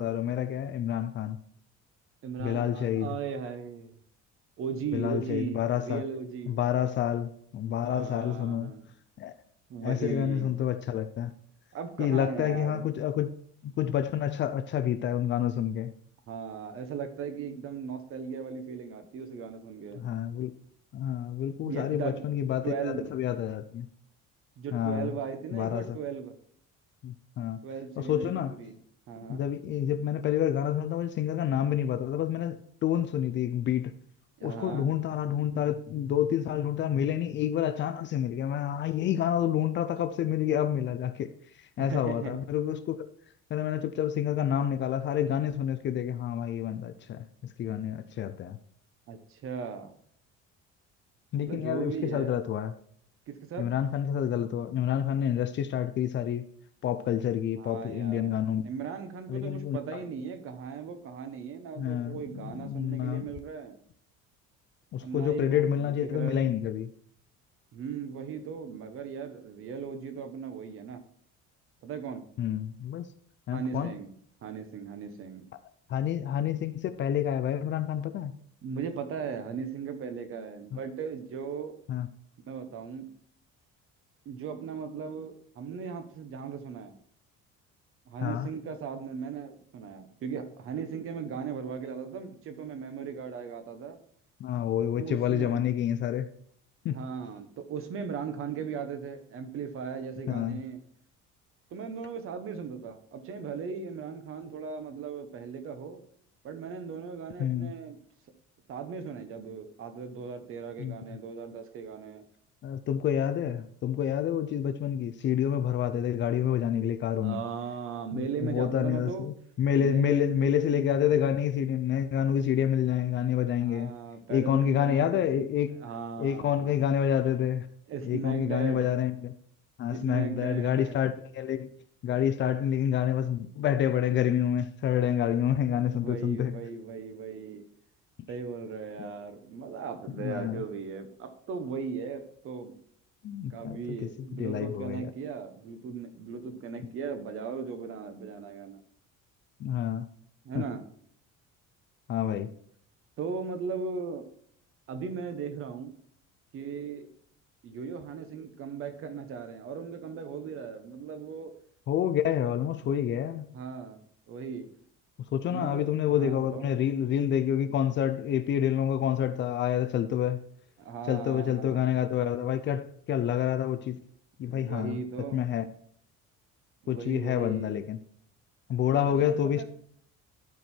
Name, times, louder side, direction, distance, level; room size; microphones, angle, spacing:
voice 1, 0.0-1.4 2.4-3.1 4.9-6.0 6.5-8.7 9.2-9.3 9.8-11.3 12.0-13.3 13.6-15.9 20.0-20.5 20.9-23.9 24.7-25.1 25.5-26.0 27.0-27.6 28.0-28.6 29.3-33.9 34.4-41.3 41.6-43.0 43.5-48.6 51.3-52.7 53.6-56.5 56.8-58.6 59.3-60.0 61.8-63.3 64.9-66.9 72.4-73.1 73.5-73.9 75.9-78.3 81.9-82.1 88.2-88.5 94.4-96.3 96.8-97.1 100.3-100.6 107.4-107.7 110.8-111.0 112.6-117.4 118.1-123.9 124.3-125.8 126.2-127.7 128.0-129.3 129.8-131.7 132.0-136.6 140.1-140.6 143.2-145.1 149.6-150.1 150.5-150.6 152.1-152.5 161.9-163.5 165.3-170.4 171.1-174.0 174.4-175.0 175.3-175.7 176.9-178.0 178.7-179.6, left 10 dB, 40° left, 0.5 m, -28 dB
voice 2, 2.2-4.0 4.6-6.6 7.8-8.8 9.7-10.5 11.7-12.9 16.3-20.0 21.6-22.2 22.6-23.1 24.6-26.4 27.6-28.8 29.1-29.4 34.4-34.9 41.8-42.3 49.1-49.9 51.4-52.3 53.3-53.7 57.6-58.3 58.6-63.8 65.0-66.5 67.7-71.0 71.8-72.2 73.5-74.1 74.4-75.5 78.6-81.8 82.5-83.1 84.2-86.9 88.1-94.0 94.9-95.7 96.9-100.8 101.7-106.0 106.4-108.0 108.7-112.2 117.2-119.3 119.8-120.8 123.6-125.5 125.8-126.8 127.9-128.9 129.9-130.9 135.3-135.4 135.7-137.7 138.3-142.7 143.5-148.8 150.4-150.8 153.2-154.3 154.9-155.9 156.5-157.1 157.6-161.5 163.5-164.7 165.5-165.8 166.2-166.7 170.8-171.9 174.5-175.5 176.8-177.8 178.8-179.6, right 6 dB, 45° right, 1.0 m, -37 dB
12.0 x 4.6 x 4.4 m
cardioid pair, 175°, 30 cm